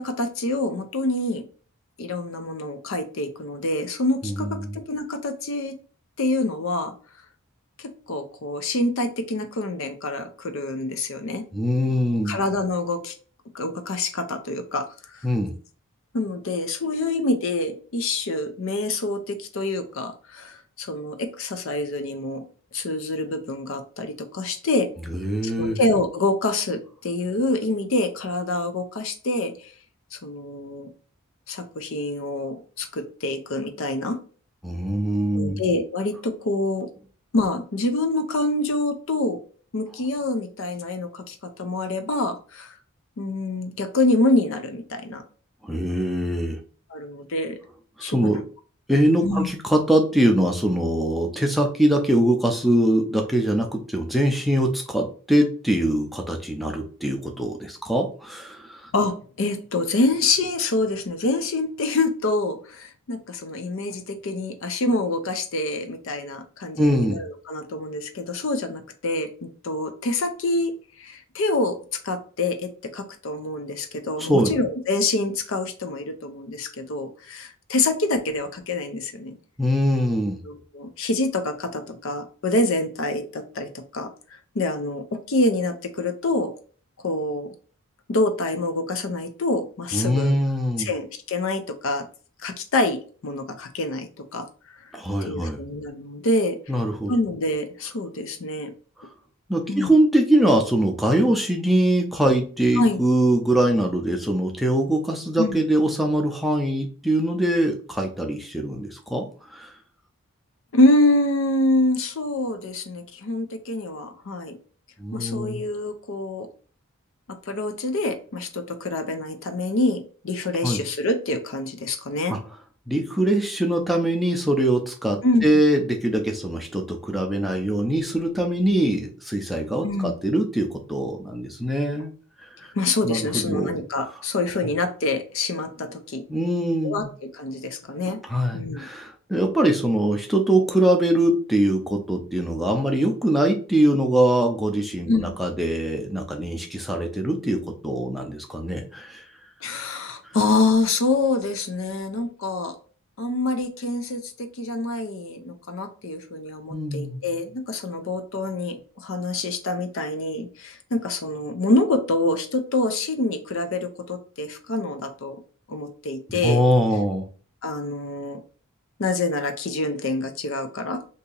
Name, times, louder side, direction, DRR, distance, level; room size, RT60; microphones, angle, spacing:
voice 1, 0.0-1.4 2.0-4.5 4.7-5.7 6.2-6.9 7.8-11.4 12.3-13.1 13.5-14.9 15.1-15.2 16.1-22.4 22.7-24.9 25.4-29.7 30.1-30.9 31.5-34.2 35.3-36.9 37.3-39.4 39.7-42.8 43.2-45.2 46.9-47.6 48.0-48.3 49.2-49.5 58.9-79.4 80.4-84.1 84.5-86.5 87.0-87.5 88.1-90.4 90.8-92.0 92.4-94.5 95.2-96.6 97.1-98.7 99.7-99.9 102.8-103.0 105.4-105.6 110.7-114.6 115.1-116.5 117.3-122.4 125.2-125.5 129.8-130.2 132.7-136.2 136.8-137.0 137.3-138.2 138.5-138.9 145.1-145.3 149.6-152.7 153.2-165.4 165.7-166.6 167.6-168.4 169.0-171.1, left 2 dB, 60° left, 8 dB, 0.5 m, -26 dB
voice 2, 4.2-4.7 11.5-12.4 15.2-15.5 25.1-25.8 34.6-35.6 45.6-46.6 48.0-48.4 48.9-58.9 66.8-67.2 74.2-74.5 79.6-80.4 89.9-90.9 94.9-95.6 96.7-97.1 99.0-99.1 99.5-109.7 115.0-115.6 120.6-120.8 122.3-122.4 122.9-132.1 132.4-132.7 133.0-133.8 136.3-137.1 138.3-149.2 150.2-150.4 156.7-157.2 166.4-167.3, right 1 dB, ahead, 1 dB, 0.4 m, -22 dB
2.8 x 2.6 x 3.8 m, 0.41 s
head